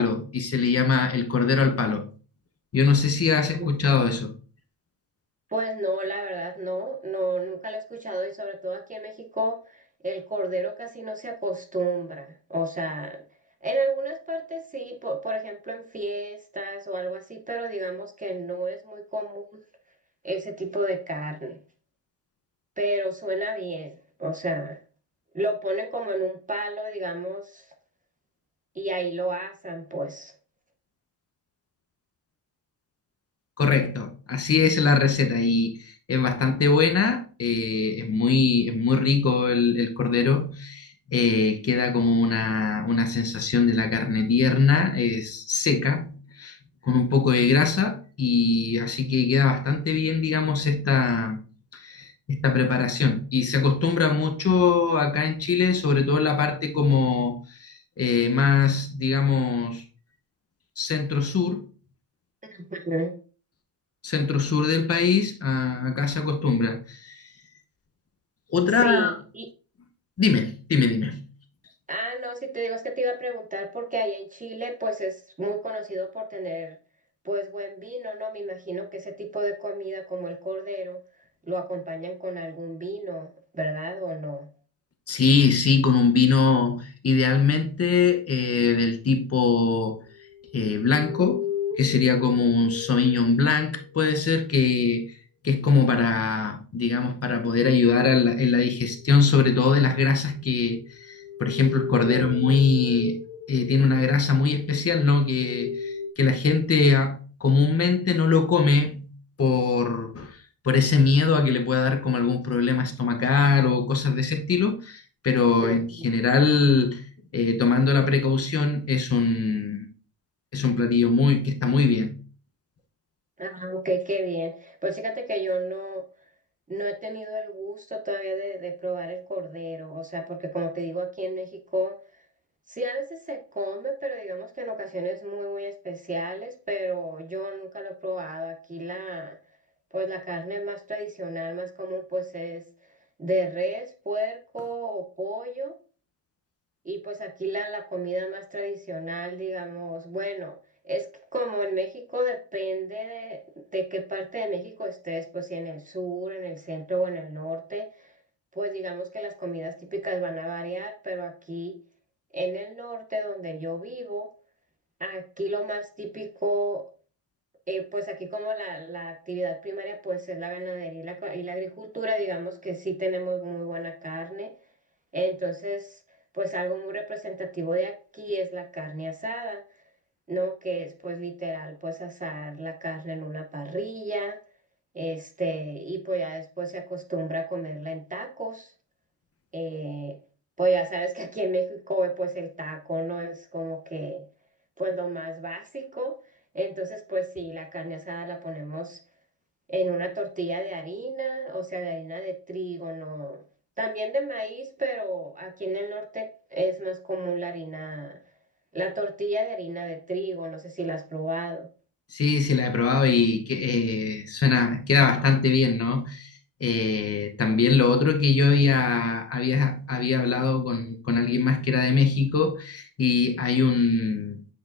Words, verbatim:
y se le llama el cordero al palo. Yo no sé si has escuchado eso. Pues no, la verdad no, no, nunca lo he escuchado y sobre todo aquí en México el cordero casi no se acostumbra. O sea, en algunas partes sí, por, por ejemplo en fiestas o algo así, pero digamos que no es muy común ese tipo de carne. Pero suena bien, o sea, lo ponen como en un palo, digamos, y ahí lo asan, pues. Correcto, así es la receta y es bastante buena, eh, es muy, es muy rico el, el cordero, eh, queda como una, una sensación de la carne tierna, es seca, con un poco de grasa y así que queda bastante bien, digamos, esta, esta preparación. Y se acostumbra mucho acá en Chile, sobre todo en la parte como eh, más, digamos, centro-sur Ujú. centro-sur del país, a- acá se acostumbra. Otra, Sí, y, dime, dime, dime. ah, no, si te digo es que te iba a preguntar porque ahí en Chile pues es muy conocido por tener pues buen vino, ¿no? Me imagino que ese tipo de comida como el cordero lo acompañan con algún vino, ¿verdad? ¿O no? Sí, sí, con un vino idealmente eh, del tipo eh, blanco, que sería como un Sauvignon Blanc, puede ser que, que es como para, digamos, para poder ayudar a la- en la digestión, sobre todo de las grasas que, por ejemplo, el cordero es muy, eh, tiene una grasa muy especial, ¿no? Que, que la gente ah, comúnmente no lo come por, por ese miedo a que le pueda dar como algún problema estomacal o cosas de ese estilo, pero en Ujú. general, eh, tomando la precaución, es un, es un platillo muy, que está muy bien. Ah, ok, qué bien. Pues fíjate que yo no, no he tenido el gusto todavía de, de probar el cordero, o sea, porque como te digo, aquí en México sí a veces se come, pero digamos que en ocasiones muy, muy especiales, pero yo nunca lo he probado. Aquí la, pues la carne más tradicional, más común, pues es de res, puerco o pollo. Y pues aquí la, la comida más tradicional, digamos, bueno, es que como en México depende de, de qué parte de México estés, pues si en el sur, en el centro o en el norte, pues digamos que las comidas típicas van a variar, pero aquí en el norte donde yo vivo, aquí lo más típico, eh, pues aquí como la, la actividad primaria pues es la ganadería y la, co- y la agricultura, digamos que sí tenemos muy buena carne. Entonces, pues algo muy representativo de aquí es la carne asada, ¿no? Que es pues literal, pues asar la carne en una parrilla, este, y pues ya después se acostumbra a comerla en tacos. Eh, pues ya sabes que aquí en México, eh, pues el taco no es como que, pues lo más básico. Entonces, pues sí, la carne asada la ponemos en una tortilla de harina, o sea, de harina de trigo, no. También de maíz, pero aquí en el norte es más común la harina, la tortilla de harina de trigo, no sé si la has probado. Sí, sí, la he probado y que, eh, suena, queda bastante bien, ¿no? Eh, también lo otro que yo había, había, había hablado con, con alguien más que era de México y hay un,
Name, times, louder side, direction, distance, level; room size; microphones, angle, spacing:
voice 1, 0.0-2.0 2.7-4.3 33.6-46.6 46.8-51.4 51.7-59.8 60.8-61.6 64.0-67.1 68.5-69.1 70.2-71.2 85.1-90.0 90.5-91.4 91.8-95.0 95.4-100.8 101.1-103.1 103.5-109.1 109.4-110.3 110.6-117.0 117.3-119.9 120.5-122.1 212.1-216.3 216.6-224.4, left 5 dB, 35° left, 0.8 m, -22 dB
voice 2, 5.5-13.2 13.6-19.4 20.2-21.6 22.8-24.8 25.3-27.7 28.8-30.3 62.5-63.2 68.8-69.5 71.9-76.8 77.2-81.0 81.5-84.5 102.0-102.4 115.6-115.8 123.4-126.0 126.7-132.0 132.7-139.4 139.9-142.6 143.2-145.8 146.8-150.6 150.8-151.1 151.3-153.4 153.7-158.1 158.5-161.7 162.3-164.3 165.0-166.8 167.7-174.5 175.1-176.0 176.3-179.6 180.3-184.4 184.9-188.7 189.5-190.2 190.6-194.2 194.8-196.1 196.5-199.0 199.7-203.4 203.8-208.2 208.7-211.7, right 1 dB, 20° right, 0.6 m, -31 dB
sound 1, 90.1-94.2 98.3-99.7 100.6-106.1, left 8 dB, 70° left, 0.6 m, -36 dB
8.2 x 4.7 x 2.5 m
cardioid pair, 130°, 43 cm